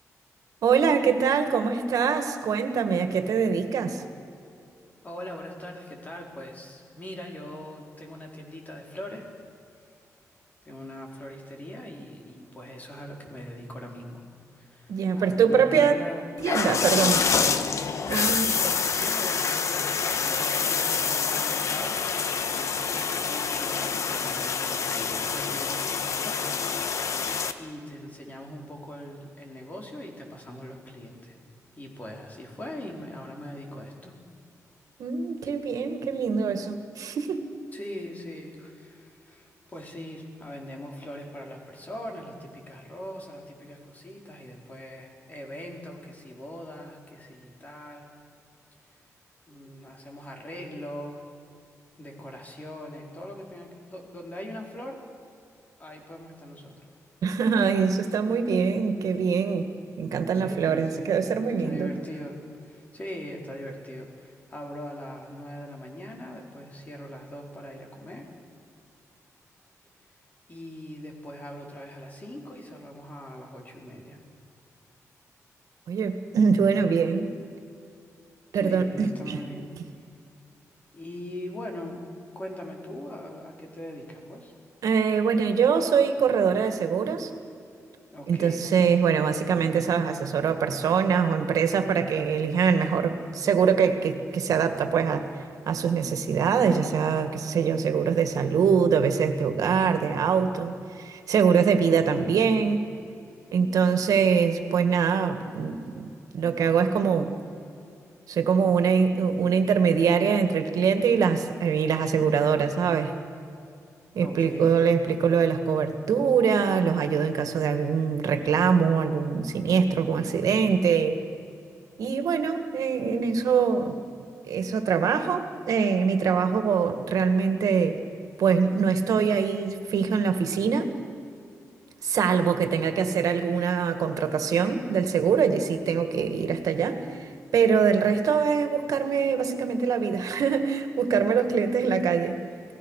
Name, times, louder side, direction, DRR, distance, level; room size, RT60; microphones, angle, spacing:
voice 1, 0.6-4.0 14.9-16.0 16.4-17.2 18.1-18.5 35.0-37.4 57.2-59.7 60.0-61.9 75.9-77.3 78.5-79.4 84.8-87.3 88.3-95.3 95.7-102.8 103.5-107.3 108.3-113.1 114.1-121.2 122.0-124.0 124.5-128.0 128.4-130.9 132.0-142.4, right 6 dB, 85° right, 8 dB, 2.0 m, -23 dB
voice 2, 5.0-9.3 10.6-14.3 14.5-16.3 16.9-17.8 18.3-26.4 27.6-31.4 31.8-34.2 37.7-48.1 49.5-51.2 52.0-55.0 55.8-56.9 60.3-61.2 61.4-68.3 70.5-74.2 78.5-79.7 80.9-82.0 82.3-84.5 88.1-88.6 114.2-114.7, equal, 30° left, 1 dB, 4.7 m, -41 dB
sound 1, 16.4-27.5, left 6 dB, 60° left, 1.4 m, -27 dB
29.5 x 19.5 x 6.6 m, 2.5 s
wide cardioid pair, 120°, 6 cm